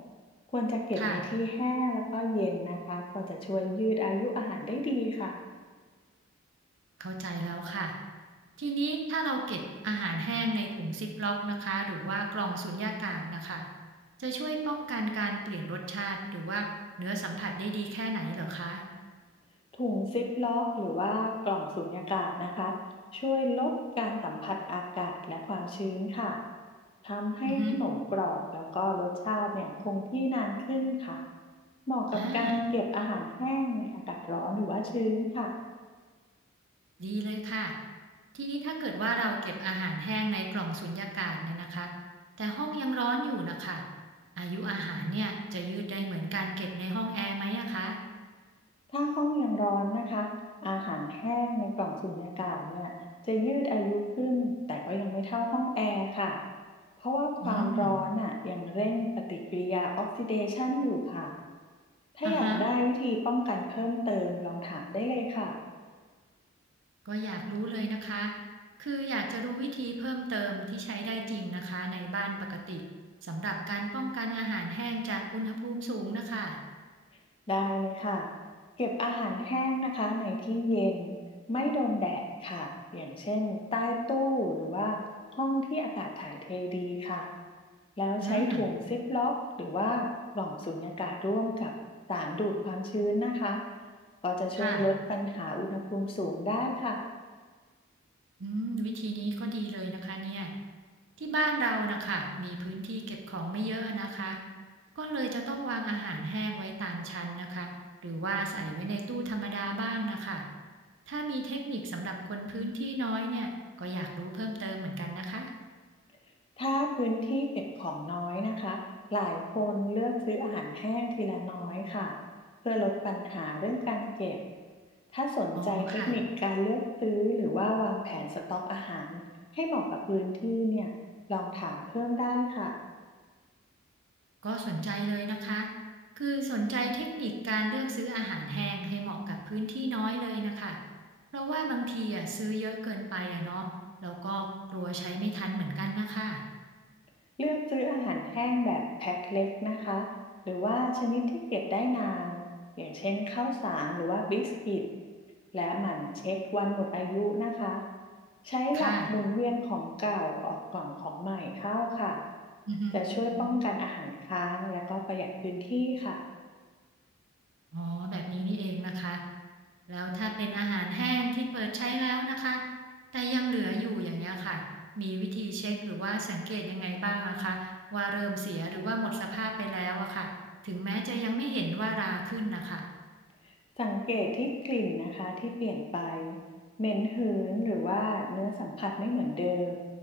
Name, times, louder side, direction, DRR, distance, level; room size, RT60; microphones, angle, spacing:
voice 1, 0.5-5.4 19.8-22.7 23.1-26.4 27.0-31.2 31.9-35.5 48.9-50.3 50.6-52.9 53.3-56.4 57.0-61.3 62.1-65.6 77.5-78.3 78.8-81.2 81.5-85.0 85.3-87.3 88.0-91.7 92.1-93.6 94.2-97.0 116.6-118.8 119.1-122.2 122.6-124.4 125.1-129.2 129.5-130.9 131.3-132.8 147.4-150.1 150.5-152.4 152.8-154.8 155.5-157.8 158.4-162.2 162.9-166.2 183.8-186.4 186.8-189.7, left 1 dB, 25° left, 2 dB, 0.4 m, -31 dB
voice 2, 7.0-7.9 8.6-13.6 14.2-16.7 17.0-18.8 27.4-27.8 32.1-32.5 37.0-37.7 38.3-41.9 42.4-43.8 44.4-48.0 57.4-57.9 62.2-62.7 67.1-68.3 68.8-72.8 73.2-76.6 88.2-88.7 94.6-94.9 98.4-100.5 101.2-104.4 105.0-107.7 108.0-110.4 111.1-113.5 113.8-115.5 125.6-126.1 134.4-135.7 136.2-140.8 141.3-143.7 144.0-146.4 158.7-159.1 162.7-163.0 163.3-163.6 167.7-169.2 169.9-172.6 173.1-174.6 175.0-180.3 180.6-182.9, right 2 dB, 65° right, 3 dB, 0.5 m, -33 dB
6.0 x 2.2 x 3.6 m, 1.4 s
head